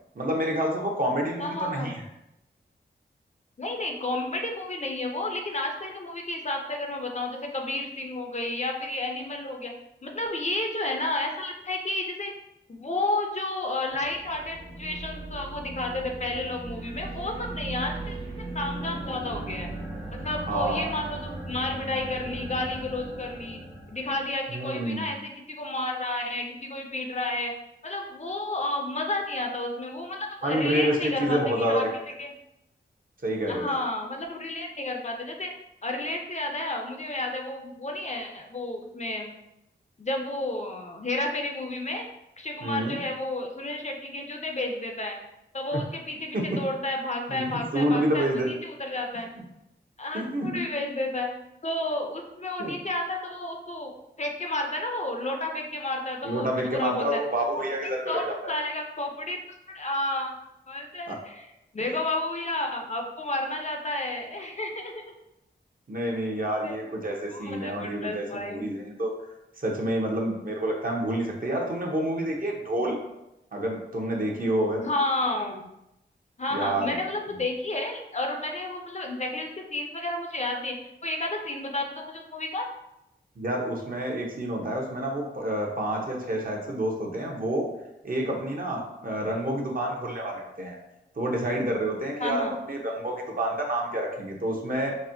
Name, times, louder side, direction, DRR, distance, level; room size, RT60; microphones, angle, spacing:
voice 1, 0.1-2.0 20.5-20.9 24.5-25.1 30.4-31.9 33.2-33.8 42.6-43.0 45.7-45.8 46.3-46.4 47.3-48.5 50.1-50.6 52.6-52.8 56.2-58.5 61.1-61.2 65.9-69.1 69.6-73.0 73.5-74.8 76.5-76.9 83.4-87.7 88.0-90.8 91.2-95.0, right 1 dB, 45° right, -1 dB, 0.7 m, -28 dB
voice 2, 1.4-1.9 3.6-9.7 10.0-12.3 12.7-18.2 18.5-19.7 20.1-23.6 23.9-27.5 27.8-31.9 32.2-32.3 33.5-35.5 35.8-39.3 40.0-42.1 42.4-45.2 45.5-49.3 50.0-51.3 51.6-57.2 57.5-57.6 58.1-59.4 59.7-60.3 60.7-61.5 61.7-64.9 66.6-66.8 67.3-68.7 74.8-75.7 76.4-80.8 81.0-82.7 92.2-92.5, left 2 dB, 35° left, 2 dB, 0.5 m, -31 dB
sound 1, 13.9-24.4, right 2 dB, 85° right, 1.2 m, -38 dB
4.1 x 2.1 x 2.6 m, 0.89 s
cardioid pair, 40°, 20 cm